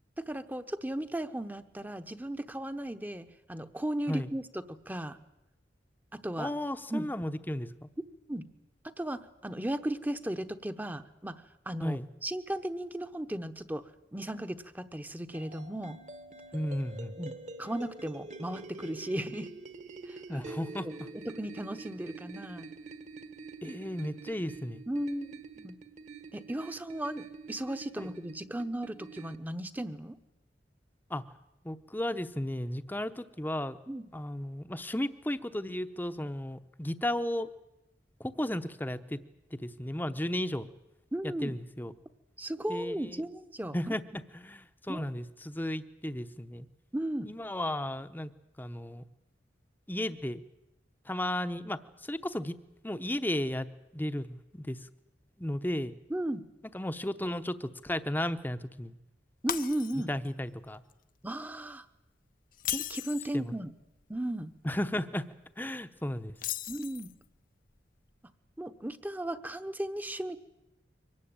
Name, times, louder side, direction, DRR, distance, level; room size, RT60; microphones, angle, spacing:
voice 1, 0.2-5.2 6.1-6.5 6.9-7.1 8.3-8.5 9.0-16.0 17.2-17.3 17.6-19.5 20.1-20.4 20.8-22.7 24.9-25.8 26.3-30.2 33.9-34.1 41.1-41.6 42.4-44.0 44.9-45.0 46.9-47.3 56.1-56.5 59.4-60.1 61.2-61.8 62.7-63.7 64.1-64.5 66.7-67.1 68.6-70.4, right 1 dB, 10° right, 9 dB, 0.9 m, -36 dB
voice 2, 6.4-7.9 11.8-12.0 16.5-17.1 20.3-20.9 23.6-24.8 28.0-28.1 31.1-31.2 31.6-33.8 34.1-37.5 38.2-39.2 39.6-40.7 41.2-41.9 42.7-43.2 43.7-44.0 44.3-46.7 47.3-48.3 48.6-49.0 49.9-50.4 51.1-52.6 52.8-53.7 53.9-54.8 55.4-55.9 56.7-59.0 60.1-60.8 63.3-63.5 64.6-65.2 65.6-66.3, left 1 dB, 10° left, 11 dB, 0.8 m, -34 dB
sound 1, 15.3-29.4, right 3 dB, 45° right, 1.4 m, -46 dB
Shatter, 59.5-60.3 60.7-60.9 62.5-63.4 66.4-67.2, left 11 dB, 50° left, 0.8 m, -36 dB
24.0 x 18.5 x 8.9 m, 0.93 s
head